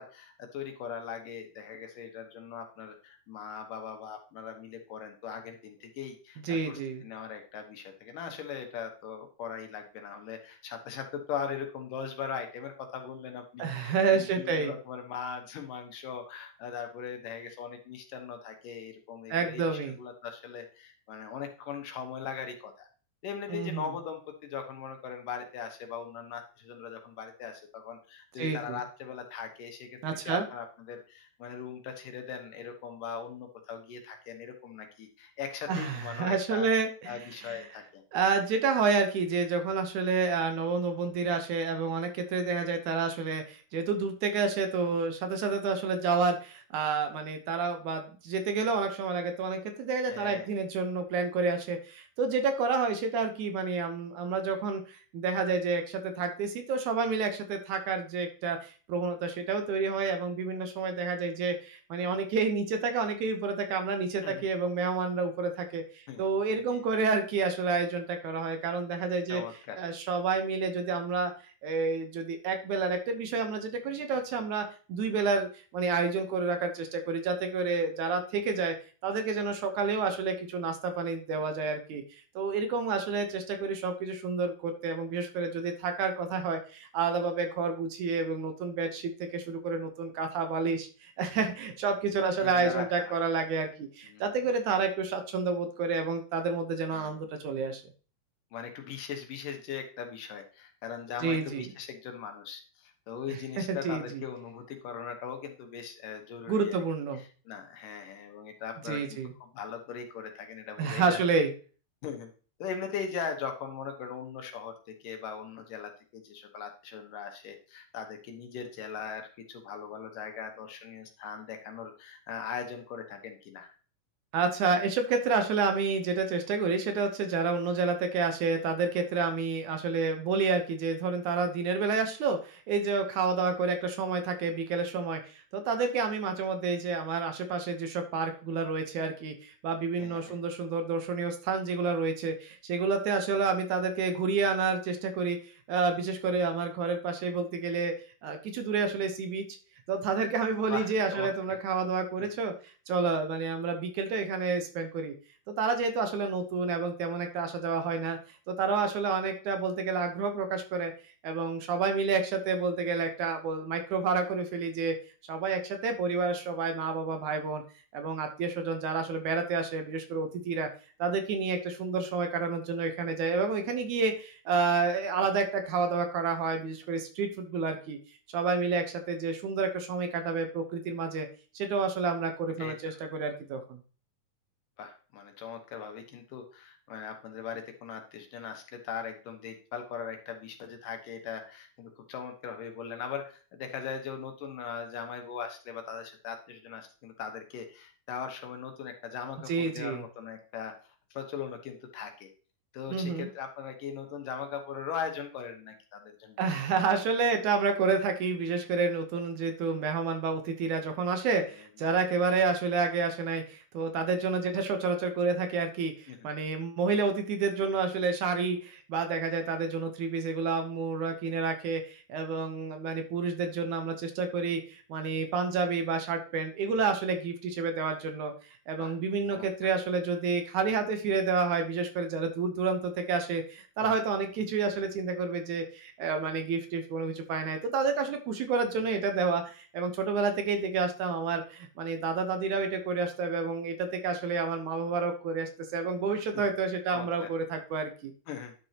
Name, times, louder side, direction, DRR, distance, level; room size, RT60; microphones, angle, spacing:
voice 1, 0.0-22.9 23.2-30.0 30.2-36.7 37.1-38.0 50.1-50.5 64.2-64.4 66.1-67.1 69.3-69.8 92.4-93.2 94.0-94.2 96.9-97.2 98.5-106.8 107.5-111.2 112.0-112.3 112.6-123.7 140.0-140.4 150.7-151.6 152.2-152.3 182.6-183.0 184.8-200.7 201.1-202.3 202.7-206.4 211.3-211.7 216.1-216.2 228.8-228.9 229.3-229.5 233.8-234.0 246.3-246.4 246.9-247.3 248.3-248.5, left 7 dB, 80° left, 5 dB, 2.9 m, -40 dB
voice 2, 6.4-7.0 13.6-14.7 19.3-20.0 23.5-23.9 28.4-28.8 30.0-30.5 35.7-37.6 38.1-69.4 69.8-78.8 79.0-82.0 82.4-97.8 101.2-101.7 103.7-104.2 106.5-107.2 108.9-109.3 110.8-111.5 124.3-147.9 148.2-149.5 149.9-155.1 155.5-158.2 158.5-160.9 161.2-165.0 165.3-167.6 167.9-170.7 171.0-178.0 178.3-181.3 181.5-183.8 199.5-200.0 202.9-203.3 206.4-228.3 228.7-248.1, right 4 dB, 70° right, 6 dB, 2.3 m, -29 dB
10.5 x 6.2 x 2.9 m, 0.37 s
omnidirectional pair, 3.8 m